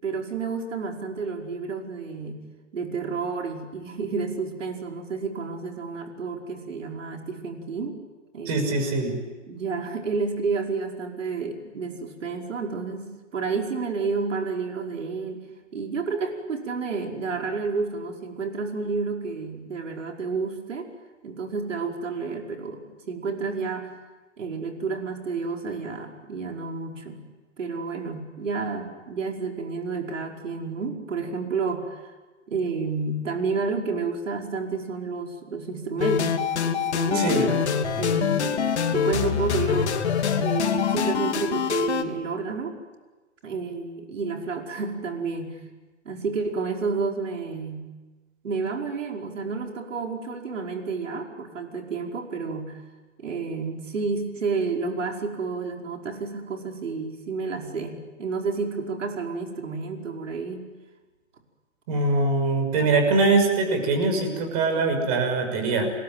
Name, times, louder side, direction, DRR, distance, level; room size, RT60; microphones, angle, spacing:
voice 1, 0.0-2.4 2.7-8.0 8.3-8.7 9.5-15.4 15.7-20.9 21.2-23.9 24.4-27.2 27.6-32.1 32.5-37.6 38.0-40.0 40.4-42.8 43.4-45.6 46.0-47.9 48.4-52.8 53.2-60.6, right 4 dB, 80° right, 2 dB, 5.3 m, -30 dB
voice 2, 8.5-9.2 37.1-37.5 61.9-65.9, right 3 dB, 30° right, 6 dB, 6.2 m, -23 dB
sound 1, 36.0-42.0, left 7 dB, 60° left, 2.9 m, -24 dB
29.5 x 22.0 x 9.2 m, 1.2 s
hypercardioid pair, 160°, 37 cm